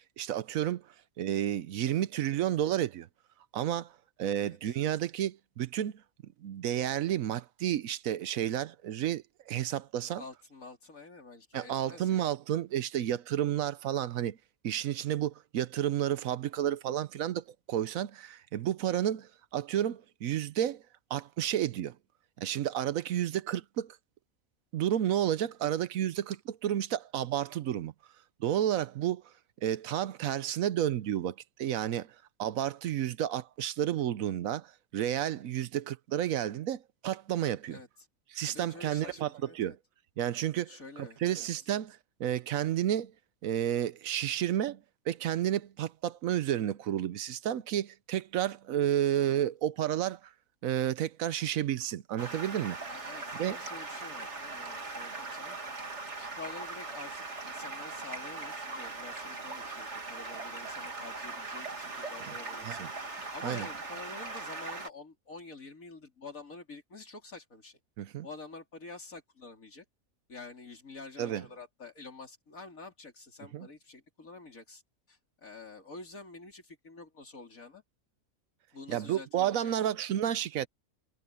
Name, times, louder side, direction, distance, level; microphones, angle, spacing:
voice 1, 0.2-0.8 1.2-3.1 3.5-3.9 4.2-6.0 6.4-10.2 11.5-14.4 14.6-20.8 21.1-22.0 22.4-24.0 24.7-27.9 28.4-29.3 29.6-37.8 38.3-39.8 40.2-43.1 43.4-44.8 45.1-50.3 50.6-52.8 53.4-53.6 62.3-62.4 62.6-62.9 63.4-63.7 68.0-68.3 71.2-71.4 73.5-73.7 78.9-80.7, right 11 dB, 75° right, 1.1 m, -31 dB
voice 2, 4.4-4.8 10.2-12.2 37.7-37.9 38.4-39.8 40.7-41.5 52.5-52.6 52.9-55.6 56.2-67.8 68.2-69.8 70.3-74.8 75.1-77.8 78.7-79.9, left 3 dB, 75° left, 4.2 m, -48 dB
Stream, 52.2-64.9, right 3 dB, 55° right, 2.8 m, -40 dB
omnidirectional pair, 1.5 m